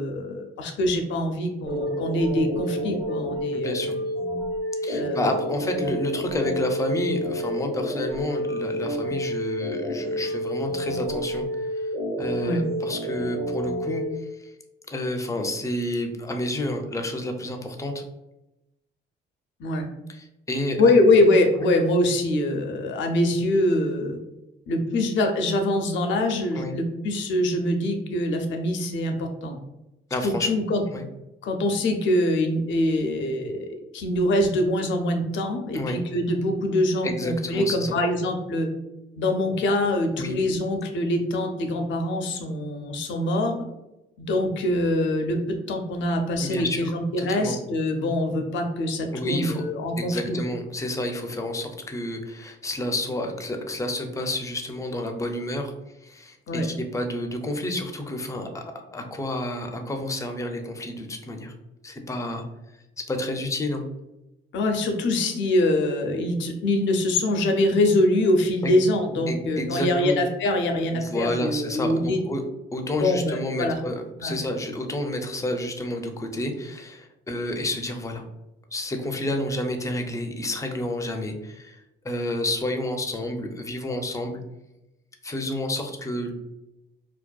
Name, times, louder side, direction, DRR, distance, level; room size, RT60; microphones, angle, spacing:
voice 1, 0.0-3.8 4.9-5.3 12.4-12.6 19.6-19.9 20.8-24.2 24.7-29.6 30.2-30.8 31.4-38.7 39.2-43.5 44.2-45.4 45.7-50.4 56.5-56.7 64.5-72.2 72.9-73.8 74.2-74.4, left 1 dB, 70° left, 4 dB, 0.5 m, -24 dB
sound 1, 1.7-14.1, equal, 50° right, 1.0 m, -29 dB
voice 2, 3.5-4.0 4.8-11.4 11.7-11.9 12.2-14.5 14.9-18.0 20.1-21.0 26.5-26.7 30.1-30.5 30.9-31.0 35.7-36.0 37.0-38.0 40.2-40.4 46.4-46.9 47.2-47.6 49.1-49.6 50.0-55.7 56.0-58.6 58.9-61.5 61.8-62.4 63.0-63.8 68.6-68.7 69.3-70.2 70.9-72.4 72.7-78.2 78.7-84.4 85.2-86.3, left 1 dB, 15° left, 4 dB, 0.4 m, -30 dB
2.5 x 2.1 x 2.2 m, 0.93 s
cardioid pair, 90°, 20 cm